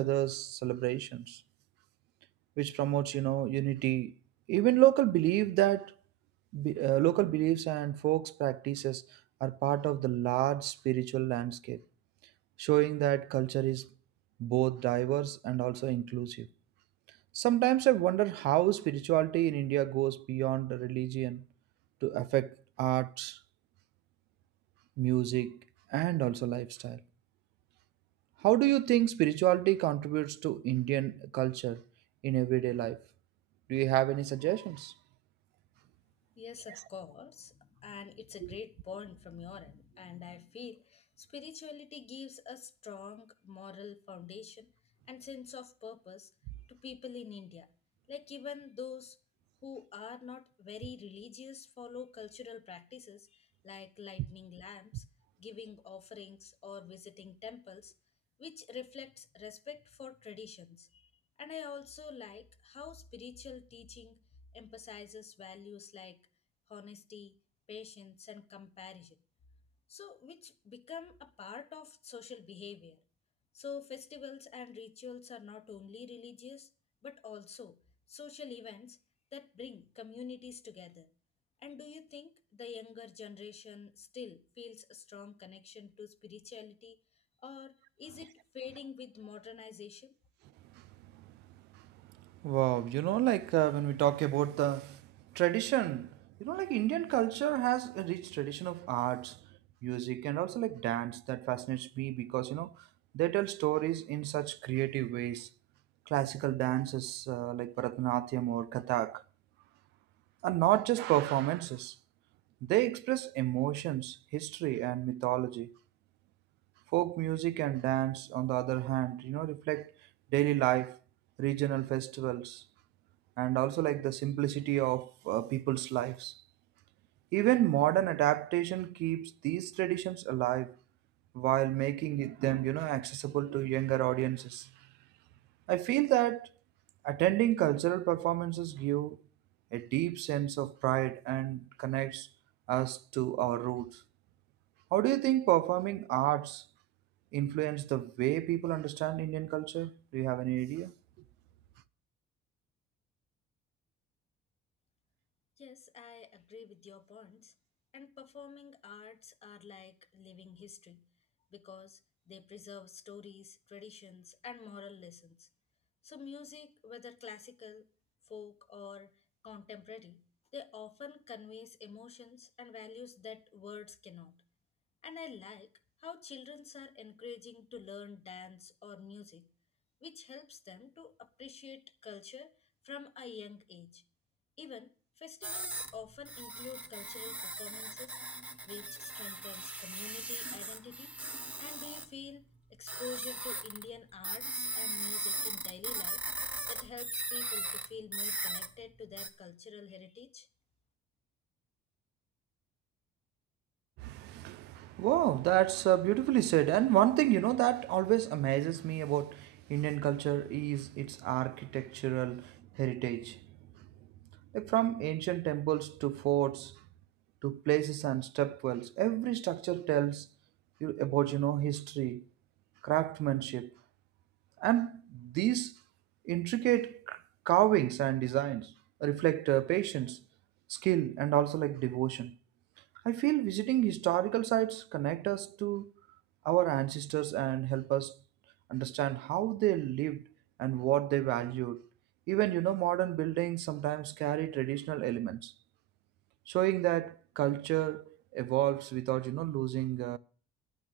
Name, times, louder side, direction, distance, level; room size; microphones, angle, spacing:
voice 1, 0.0-1.4 2.6-4.1 4.5-5.9 6.5-9.0 9.4-11.8 12.6-13.9 14.4-16.5 17.3-21.4 22.0-22.5 22.8-23.4 25.0-25.6 25.9-27.0 28.4-31.8 32.2-33.0 33.7-34.9 38.4-38.5 92.4-95.0 95.3-99.4 99.8-102.7 103.1-105.5 106.1-109.2 110.4-111.9 112.6-115.7 116.9-119.9 120.3-121.0 121.4-122.6 123.4-126.3 127.3-130.7 131.3-134.7 135.7-136.5 137.0-139.2 139.7-142.3 142.7-144.0 144.9-146.6 147.3-150.9 204.0-213.4 214.5-216.7 217.4-220.3 220.8-222.2 222.8-223.7 224.6-225.7 226.2-228.7 229.0-230.2 230.7-232.3 233.0-235.9 236.4-238.1 238.7-240.2 240.6-241.8 242.3-245.5 246.5-250.2, right 15 dB, 85° right, 0.6 m, -30 dB
voice 2, 36.4-44.7 45.1-46.3 46.7-47.7 48.1-49.2 49.6-55.1 55.4-57.9 58.4-61.1 61.4-64.2 64.5-66.2 66.7-67.3 67.7-69.2 69.9-73.0 73.5-76.7 77.0-77.8 78.1-79.0 79.3-81.1 81.6-87.0 87.4-90.1 155.6-157.5 157.9-161.0 161.5-162.0 162.3-165.5 166.0-167.9 168.3-170.2 170.5-174.4 175.0-175.7 176.0-179.5 180.0-184.0 184.6-188.2 188.7-191.2 191.6-200.5, left 7 dB, 40° left, 1.3 m, -48 dB
sound 1, 185.4-185.9 186.2-192.0 192.9-193.8 194.2-197.9 198.1-198.7 199.2-199.3, right 1 dB, 10° right, 1.5 m, -38 dB
10.5 x 9.2 x 8.1 m
cardioid pair, 110°, 17 cm